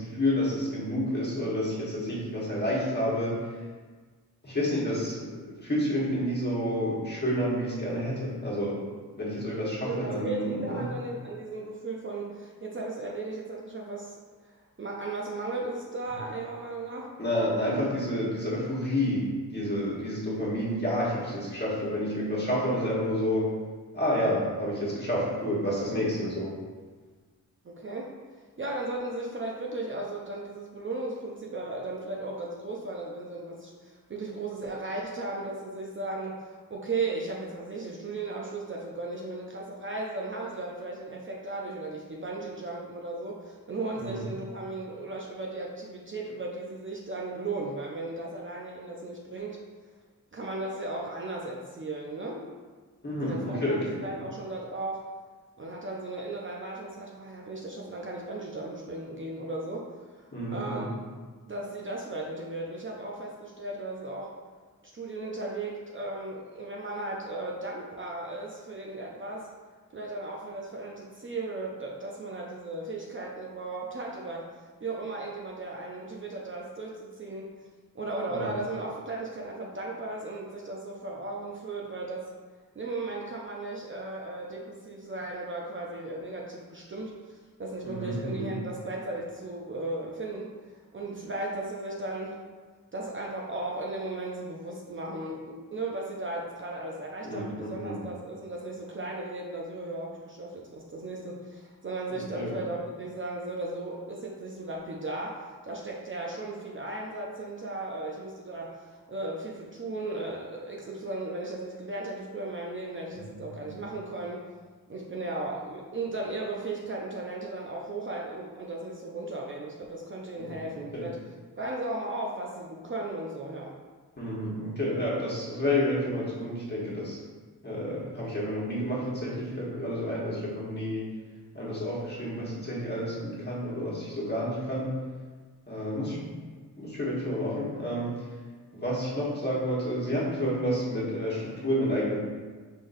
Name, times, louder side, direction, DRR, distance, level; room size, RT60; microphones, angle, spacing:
voice 1, 0.0-3.6 4.4-8.8 9.1-10.9 17.2-19.2 19.5-23.5 23.9-26.6 44.0-44.2 53.0-54.2 60.3-60.9 78.3-78.5 87.8-88.6 97.2-98.0 102.1-102.6 113.1-113.2 113.6-113.7 120.4-120.6 120.9-121.1 124.2-127.2 127.6-131.0 131.5-134.9 135.7-136.4 136.8-138.3 138.7-142.2, equal, 30° left, -6 dB, 1.3 m, -30 dB
voice 2, 9.9-14.2 14.4-17.1 27.6-28.1 28.6-49.6 50.3-52.4 53.2-55.0 55.6-61.0 61.5-64.3 64.8-69.5 69.9-74.5 74.8-77.5 77.9-82.3 82.8-90.5 90.9-92.4 92.9-114.4 114.9-121.2 121.6-123.7, right 2 dB, 35° right, -2 dB, 0.5 m, -36 dB
5.1 x 3.7 x 2.6 m, 1.4 s
wide cardioid pair, 115°, 35 cm